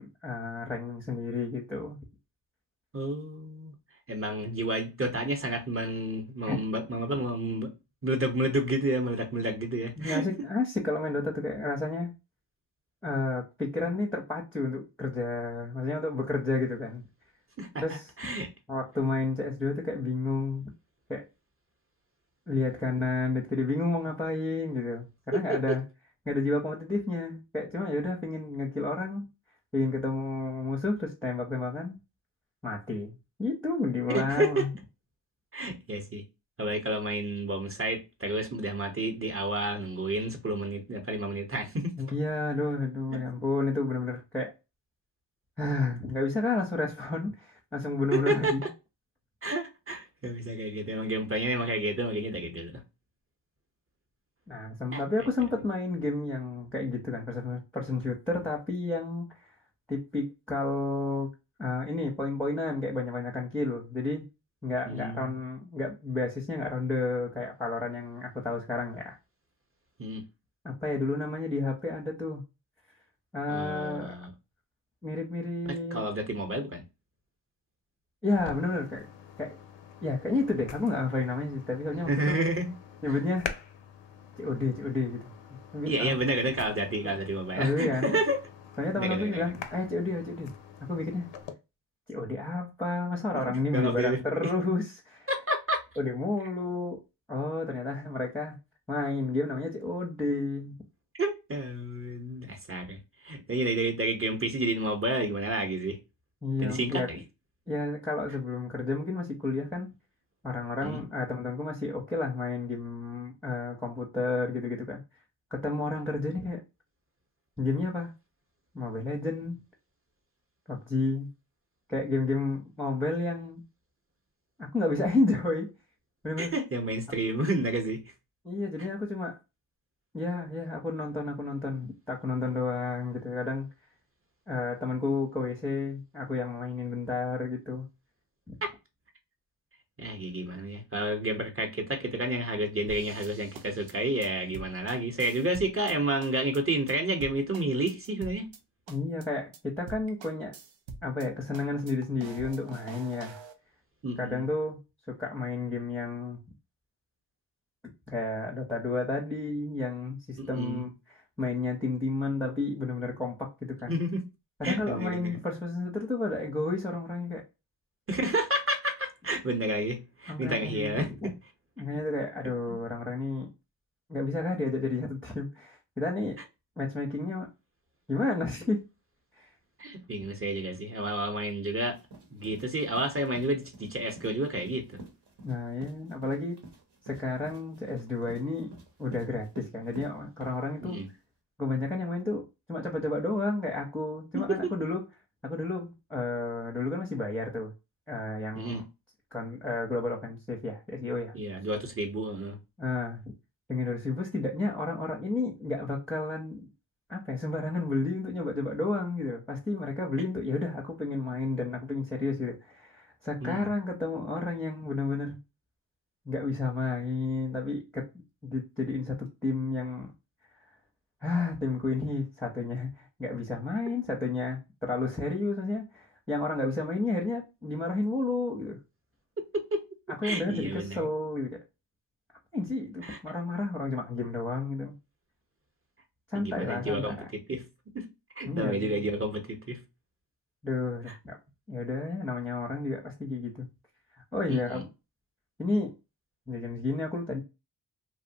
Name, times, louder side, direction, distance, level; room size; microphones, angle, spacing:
voice 1, 0.0-2.0 6.5-6.6 10.0-12.1 13.0-17.0 17.8-18.1 18.7-20.7 21.1-21.3 22.5-25.8 26.3-29.3 29.7-32.0 32.6-34.7 42.0-44.5 45.6-48.7 54.5-59.3 59.9-61.3 61.6-64.2 64.6-69.2 70.6-72.4 73.3-74.2 75.0-76.0 78.2-79.1 79.4-79.6 80.0-82.3 83.0-83.5 84.4-86.2 87.0-87.1 87.5-88.1 88.8-90.5 90.9-91.3 92.1-95.3 96.0-97.0 97.3-98.6 98.9-100.8 106.4-107.1 107.7-109.9 110.4-115.0 115.5-116.6 117.6-118.1 118.7-119.6 120.7-121.3 121.9-123.6 124.6-125.7 126.2-126.5 127.1-127.2 128.4-129.4 130.1-133.7 134.5-137.9 138.5-138.6 148.9-150.6 151.0-153.4 154.2-154.8 155.1-156.4 158.1-160.9 161.4-164.0 164.6-167.4 170.3-171.3 171.8-173.5 174.1-176.4 176.8-177.5 178.1-178.8 179.4-179.5 185.4-186.6 187.0-188.7 189.0-191.0 191.6-195.0 195.4-197.7 198.1-198.8 199.3-201.3 202.8-203.2 203.7-206.7 207.1-215.4 216.3-218.1 218.4-220.1 221.2-222.9 223.2-228.8 230.2-231.6 232.5-234.9 236.3-237.3 238.5-239.0 240.6-241.4 241.7-243.7 244.3-244.9 245.6-245.9 246.5-247.4, left 3 dB, 5° left, 0.6 m, -31 dB
voice 2, 2.9-3.7 4.1-7.7 8.0-10.3 17.6-18.5 25.3-25.8 34.1-34.7 35.5-36.2 36.6-41.9 48.1-48.7 49.4-52.8 54.9-55.0 64.8-65.4 70.0-70.2 73.5-74.3 75.7-76.8 82.0-82.7 85.9-88.4 89.0-89.5 93.3-93.4 93.7-94.5 95.3-95.8 101.2-103.0 103.2-106.0 106.6-107.2 110.8-111.0 126.4-128.0 138.6-138.7 140.0-148.5 154.0-154.5 160.4-160.9 163.9-164.2 164.6-165.4 168.1-171.3 171.9-172.0 172.7-172.8 179.8-182.0 182.3-185.0 190.8-191.1 194.3-194.7 198.6-198.8 201.3-202.6 213.4-213.7 229.4-229.8 230.2-231.1 233.0-233.2 236.3-237.7 237.9-238.1 238.4-239.8 241.1-241.2 244.5-244.8, right 1 dB, 30° right, 0.8 m, -30 dB
sound 1, 78.3-91.5, left 7 dB, 75° left, 0.5 m, -45 dB
sound 2, 142.9-145.9 146.2-146.6 146.9-147.0 147.2-148.6 148.9-149.3 149.5-149.6 149.9-151.3 151.5-153.5, right 4 dB, 90° right, 0.5 m, -45 dB
sound 3, 181.9-191.1, right 2 dB, 60° right, 0.9 m, -49 dB
2.8 x 2.1 x 2.6 m
cardioid pair, 55°, 45 cm